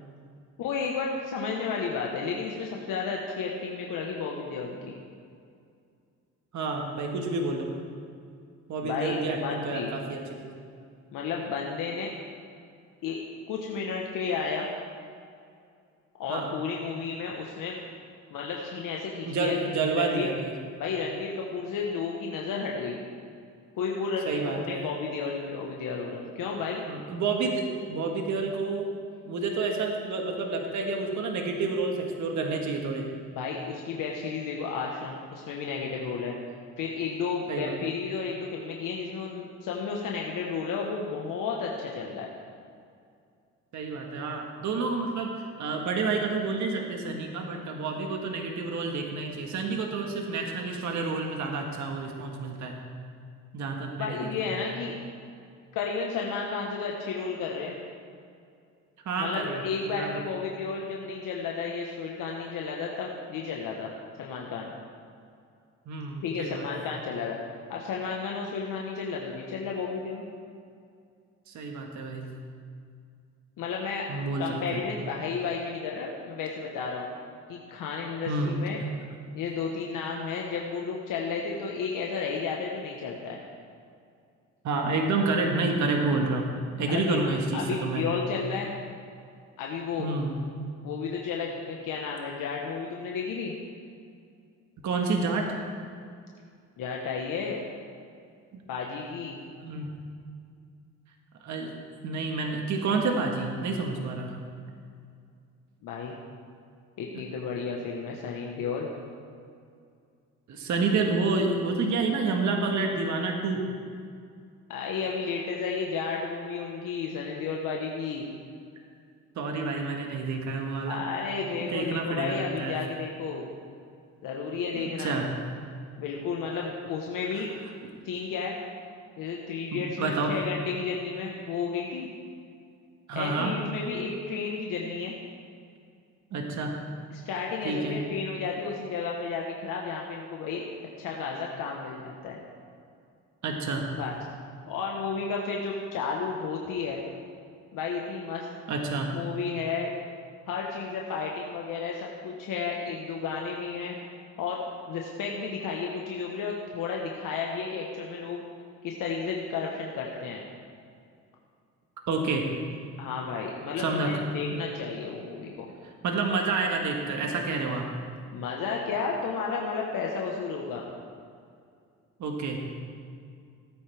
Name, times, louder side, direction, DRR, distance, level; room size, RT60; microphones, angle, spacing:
voice 1, 0.6-4.9 8.8-9.9 11.1-12.1 13.0-13.2 13.5-14.7 16.2-17.7 18.3-20.3 20.8-23.0 23.8-26.8 33.3-36.3 36.8-42.3 54.0-54.9 55.7-57.8 59.2-63.9 64.2-64.7 66.2-67.4 67.7-70.2 73.6-74.1 74.4-77.1 77.5-78.8 79.3-83.4 86.9-87.2 87.5-88.7 89.6-90.1 90.8-93.5 96.8-97.6 98.7-99.4 105.8-106.2 107.0-108.9 114.7-118.4 120.9-123.5 124.2-125.2 126.0-127.5 128.0-128.6 129.2-132.1 133.1-135.2 137.1-140.6 141.0-142.4 143.9-144.1 144.7-147.0 147.7-148.5 149.1-149.9 150.5-154.0 154.4-154.6 154.9-158.4 158.8-160.4 163.0-165.7 168.3-170.8, left 5 dB, 70° left, -1 dB, 1.3 m, -32 dB
voice 2, 6.5-7.7 8.7-10.5 16.3-16.5 19.2-20.5 24.2-24.8 26.9-28.9 29.2-33.1 37.5-37.8 43.7-45.3 45.6-52.7 53.5-54.5 59.0-60.2 65.9-66.7 71.5-72.3 74.1-74.4 74.7-74.8 78.3-78.5 84.6-86.5 86.8-88.0 90.0-90.4 94.8-95.6 98.5-98.6 99.6-99.9 101.4-101.7 102.0-104.3 107.1-107.2 110.5-113.6 119.3-121.0 121.6-122.8 124.7-125.3 129.7-130.3 133.1-133.5 136.3-136.7 137.6-138.0 143.4-143.9 148.7-149.1 162.1-162.5 163.8-164.2 166.0-167.9 172.2-172.6, right 3 dB, 60° right, 2 dB, 1.6 m, -29 dB
17.0 x 9.4 x 3.5 m, 2.3 s
cardioid pair, 85°, 34 cm